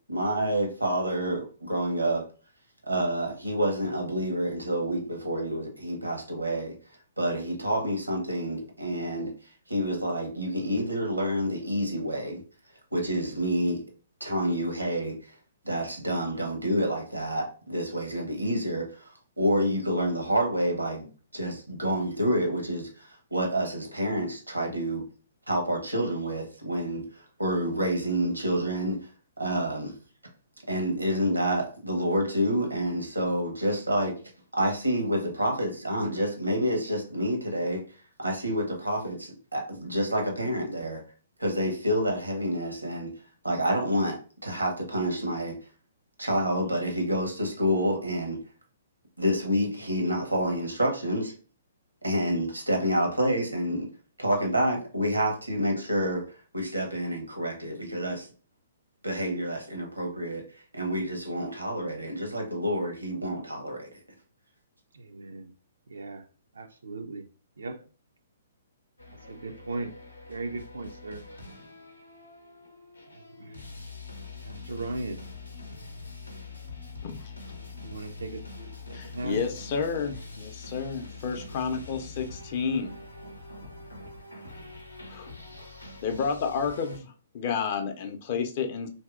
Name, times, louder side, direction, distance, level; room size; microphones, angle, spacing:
voice 1, 0.1-2.2 2.9-6.8 7.2-9.3 9.7-12.4 12.9-13.8 14.2-15.2 15.6-19.1 19.4-25.0 25.5-29.0 29.4-29.9 30.7-34.1 34.5-37.8 38.2-41.0 41.4-43.1 43.4-45.6 46.2-48.4 49.2-51.3 52.0-53.9 54.2-56.3 56.5-58.3 59.0-60.4 60.7-63.9, equal, 90° right, 0.9 m, -28 dB
voice 2, 64.9-65.5 65.9-66.3 66.6-67.3 67.6-67.8 69.3-69.9 70.3-71.2 73.4-73.6 74.5-75.2 77.8-79.4, right 2 dB, 70° right, 0.3 m, -37 dB
sound 1, 69.0-87.0, left 3 dB, 85° left, 0.6 m, -44 dB
voice 3, 77.0-77.3 78.9-82.9 85.1-85.3 86.0-88.9, left 6 dB, 40° left, 0.5 m, -31 dB
2.8 x 2.6 x 2.3 m
figure-of-eight pair, 120°, 0 cm